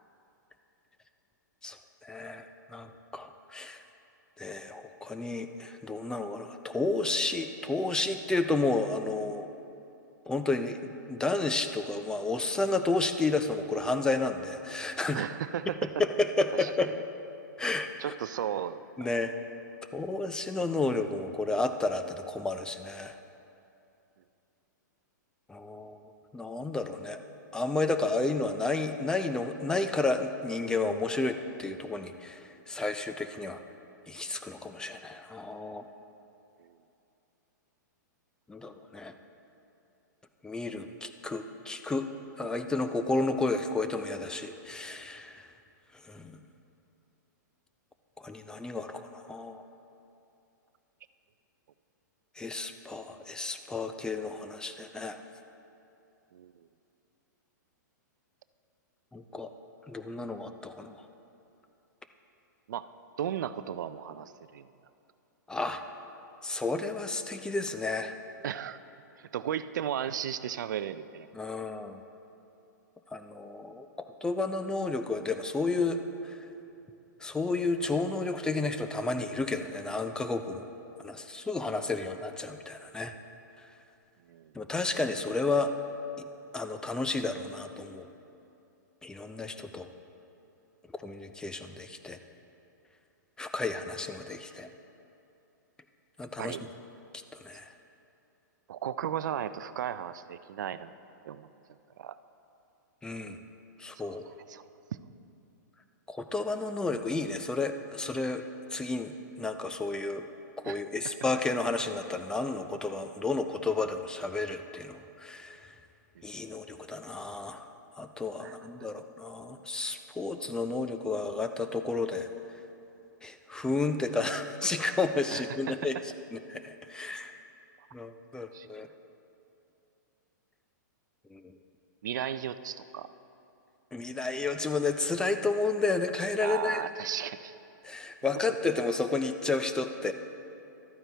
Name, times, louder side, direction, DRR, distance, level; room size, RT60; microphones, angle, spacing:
voice 1, 2.0-3.8 4.4-9.5 10.3-15.3 16.0-16.9 17.6-17.9 19.0-19.3 19.9-23.2 25.5-26.0 26.3-27.2 27.5-33.6 34.1-35.8 38.5-39.1 40.4-42.1 42.4-45.5 46.1-46.4 48.2-49.6 52.4-55.2 59.1-59.5 59.9-61.0 65.5-65.8 66.4-68.1 71.3-72.0 73.1-76.4 77.2-80.7 81.0-83.1 84.6-85.7 86.5-88.1 89.0-89.9 90.9-92.2 93.4-94.7 96.2-96.6 97.3-97.7 103.0-103.4 103.8-104.3 106.1-108.4 108.7-110.3 110.6-115.7 116.2-117.7 118.0-122.3 123.2-126.0 126.3-127.4 127.9-128.9 131.3-131.5 133.9-136.8 137.8-140.1, left 3 dB, 5° left, 8 dB, 0.4 m, -32 dB
voice 2, 15.1-15.8 16.6-17.0 18.0-18.8 36.6-36.7 56.3-56.5 62.7-62.9 63.2-64.7 68.4-68.8 69.2-71.3 84.3-84.5 96.4-96.6 98.7-100.9 101.2-101.5 102.0-102.2 104.0-104.1 104.5-104.6 110.6-110.8 116.2-116.3 118.4-118.6 125.3-125.8 128.5-128.7 132.0-133.1 136.4-137.5, right 9 dB, 70° right, 14 dB, 0.4 m, -35 dB
12.5 x 9.0 x 3.4 m, 2.7 s
hypercardioid pair, 125°, 10 cm